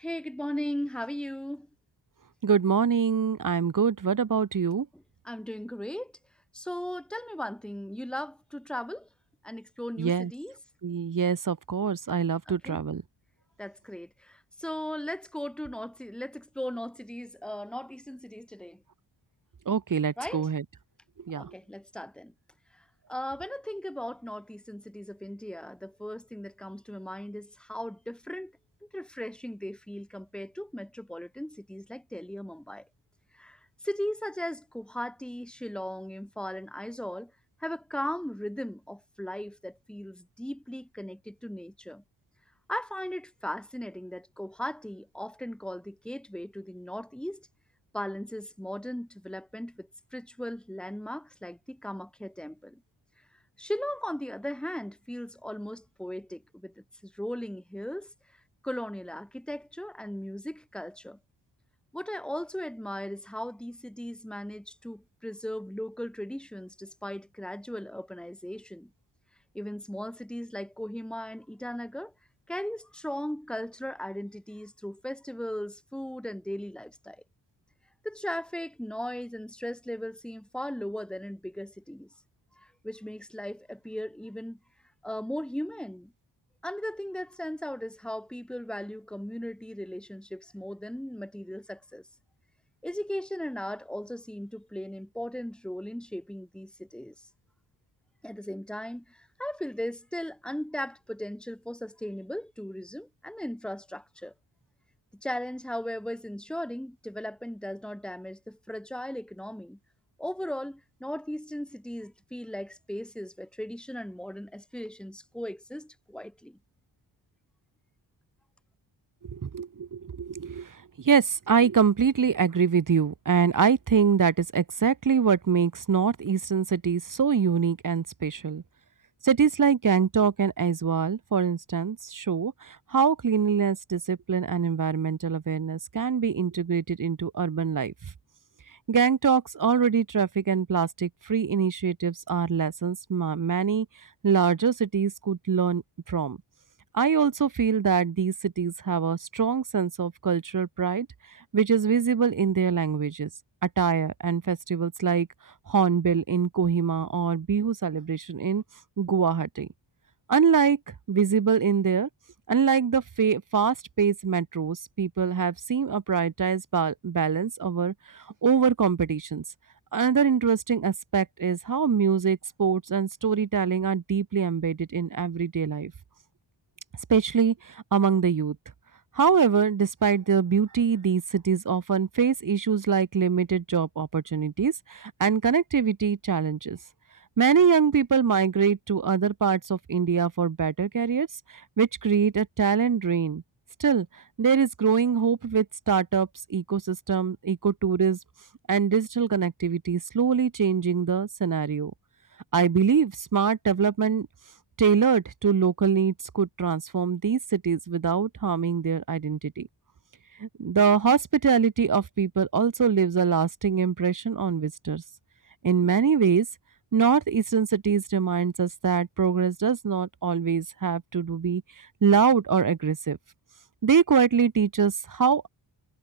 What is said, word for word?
Hey, good morning. How are you? Good morning. I'm good. What about you? I'm doing great. So, tell me one thing. You love to travel and explore new Yes. cities? Yes, of course. I love to Okay, travel. that's great. So, let's go to North Ci- let's explore North cities, uh, northeastern cities today, Okay, let's go right? ahead. Yeah. Okay, let's start then. Uh, when I think about northeastern cities of India, the first thing that comes to my mind is how different and refreshing they feel compared to metropolitan cities like Delhi or Mumbai. Cities such as Guwahati, Shillong, Imphal, and Aizawl have a calm rhythm of life that feels deeply connected to nature. I find it fascinating that Guwahati, often called the gateway to the northeast, balances modern development with spiritual landmarks like the Kamakhya temple. Shillong, on the other hand, feels almost poetic with its rolling hills, colonial architecture, and music culture. What I also admire is how these cities manage to preserve local traditions despite gradual urbanization. Even small cities like Kohima and Itanagar carry strong cultural identities through festivals, food, and daily lifestyle. The traffic, noise, and stress levels seem far lower than in bigger cities, which makes life appear even uh, more human. Another thing that stands out is how people value community relationships more than material success. Education and art also seem to play an important role in shaping these cities. At the same time, I feel there is still untapped potential for sustainable tourism and infrastructure. The challenge, however, is ensuring development does not damage the fragile economy. Overall, northeastern cities feel like spaces where tradition and modern aspirations coexist quietly. Yes, I completely agree with you. And I think that is exactly what makes northeastern cities so unique and special. Cities like Gangtok and Aizawl, for instance, show how cleanliness, discipline, and environmental awareness can be integrated into urban life. Gangtok's already traffic and plastic free initiatives are lessons ma- many larger cities could learn from. I also feel that these cities have a strong sense of cultural pride, which is visible in their languages, attire, and festivals like Hornbill in Kohima or Bihu celebration in Guwahati. Unlike visible in there, unlike the fa- fast-paced metros, people have seen a prioritized bal- balance over over competitions. Another interesting aspect is how music, sports, and storytelling are deeply embedded in everyday life, especially among the youth. However, despite their beauty, these cities often face issues like limited job opportunities and connectivity challenges. Many young people migrate to other parts of India for better careers, which create a talent drain. Still, there is growing hope with startups, ecosystem, ecotourism, and digital connectivity slowly changing the scenario. I believe smart development tailored to local needs could transform these cities without harming their identity. The hospitality of people also leaves a lasting impression on visitors. In many ways, northeastern cities reminds us that progress does not always have to do be loud or aggressive. They quietly teach us how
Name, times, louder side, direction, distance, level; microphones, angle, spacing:
voice 1, 0.0-1.7 4.9-6.1 6.5-9.1 9.4-10.6 12.5-12.8 13.6-18.8 20.2-20.5 21.3-22.3 22.7-22.8 23.1-28.5 28.9-32.9 33.3-37.3 37.6-42.0 42.7-47.5 47.9-52.8 53.6-56.7 57.0-58.1 58.6-61.2 61.9-68.9 69.5-72.1 72.5-77.2 78.0-82.1 82.6-84.6 85.0-86.1 86.6-92.0 92.8-97.1 98.2-104.3 105.2-109.8 110.2-116.6, equal, ahead, 5.1 m, -37 dB
voice 2, 2.4-4.9 10.0-10.3 10.8-13.0 19.7-20.6 21.3-21.5 119.3-120.7 121.0-128.6 129.2-137.9 138.9-143.8 144.2-145.8 146.1-146.4 146.9-151.1 151.5-153.3 153.6-155.3 155.7-158.6 159.0-159.7 160.3-160.8 161.1-162.1 162.5-169.4 169.9-175.9 177.1-178.5 179.1-186.8 187.4-191.3 191.8-193.4 193.8-194.1 194.4-198.2 198.7-201.9 202.5-204.3 204.8-209.7 210.4-215.0 215.6-216.5 216.9-221.6 222.0-223.2 223.8-225.5, right 6 dB, 45° right, 1.5 m, -24 dB
wide cardioid pair, 105°, 46 cm